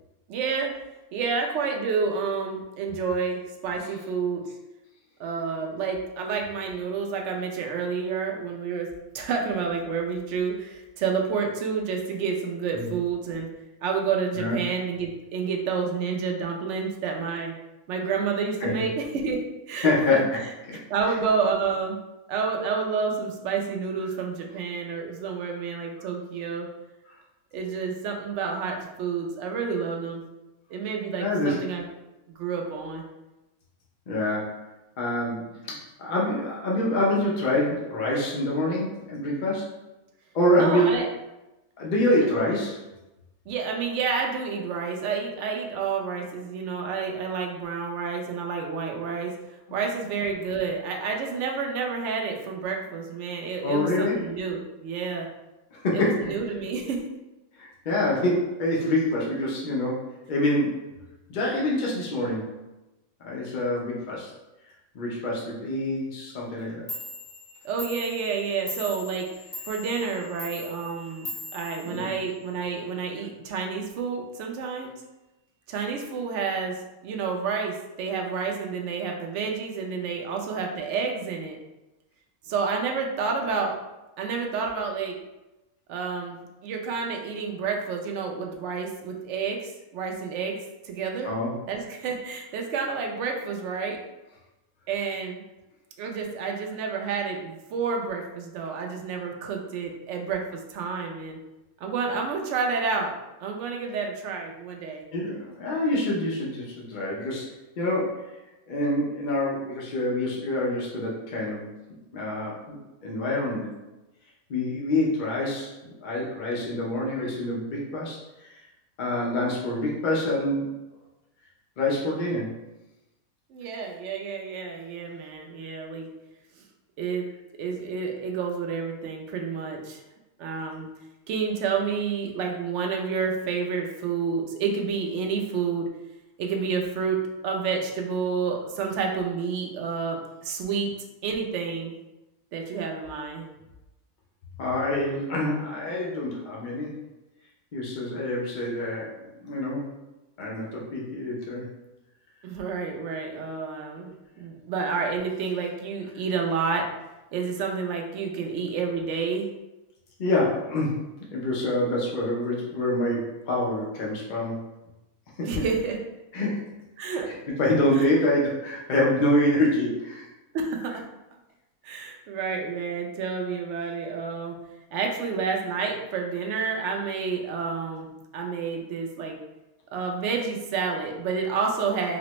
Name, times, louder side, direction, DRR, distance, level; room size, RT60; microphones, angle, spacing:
voice 1, 0.3-0.7 1.1-4.4 5.2-8.9 9.1-13.5 13.8-17.5 17.9-19.4 19.7-20.2 20.9-22.0 22.3-26.7 27.5-30.2 30.7-31.9 32.4-33.0 40.5-41.1 42.1-42.2 43.5-49.3 49.7-55.3 55.9-57.0 67.6-69.3 69.6-75.0 75.7-76.7 77.0-81.6 82.5-83.7 84.2-85.2 85.9-90.6 90.8-91.3 91.7-94.0 94.9-95.4 96.0-101.4 101.8-103.1 103.4-105.0 123.5-126.1 127.0-127.3 127.6-130.0 130.4-130.9 131.3-135.9 136.4-137.2 137.4-140.9 141.2-141.9 142.5-143.4 152.4-154.1 154.4-156.9 157.3-159.5 165.4-166.0 167.0-167.3 167.9-168.0 170.5-171.0 171.8-174.6 174.9-178.1 178.3-179.4 179.9-182.2, right 5 dB, 65° right, 2 dB, 0.8 m, -29 dB
voice 2, 19.8-20.8 31.2-31.6 34.1-34.6 35.0-39.7 40.3-40.9 41.8-42.8 53.6-54.2 55.7-56.3 57.6-60.9 61.3-62.5 63.2-64.3 64.9-66.9 71.8-72.1 91.2-91.5 105.1-107.5 107.8-108.2 108.7-111.7 112.1-112.8 113.0-113.8 114.5-118.5 119.0-120.7 121.8-122.6 144.6-147.0 147.7-149.1 149.4-149.9 150.4-151.7 160.2-164.6 165.5-165.6 166.3-166.6 167.3-170.3, left 1 dB, 60° left, -4 dB, 0.5 m, -26 dB
Clock, 66.6-66.7 66.9-72.5, left 1 dB, 30° left, 0.9 m, -40 dB
4.0 x 2.0 x 2.9 m, 1.0 s
omnidirectional pair, 1.6 m